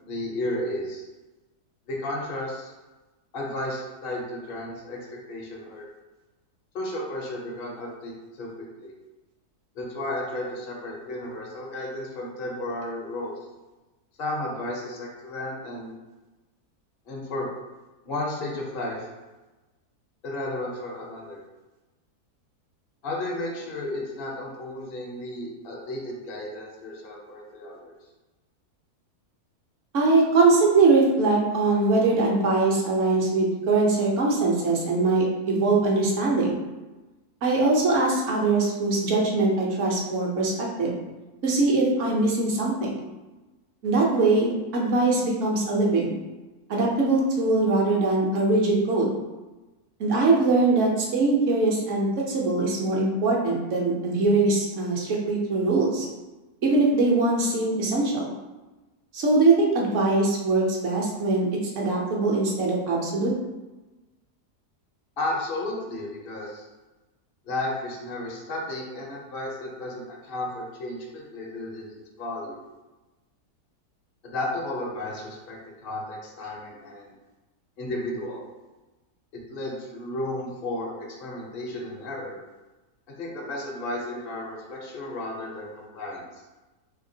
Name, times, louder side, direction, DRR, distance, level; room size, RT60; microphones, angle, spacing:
voice 1, 0.0-1.0 1.9-2.7 3.3-5.0 5.3-5.9 6.7-8.1 8.4-8.9 9.7-13.3 14.2-15.9 17.1-17.5 18.1-19.0 20.2-21.4 23.0-27.9 65.2-66.6 67.4-71.8 72.2-72.6 74.3-77.1 77.8-78.4 79.5-82.4 83.2-86.2, left 1 dB, 60° left, -2 dB, 0.6 m, -33 dB
voice 2, 29.9-36.6 37.4-40.5 40.8-41.0 41.4-43.0 43.8-46.2 46.7-49.1 50.0-56.1 56.6-58.3 59.1-61.5 61.8-63.3, right 3 dB, 60° right, -2 dB, 0.9 m, -22 dB
3.4 x 2.8 x 2.6 m, 1.1 s
omnidirectional pair, 1.7 m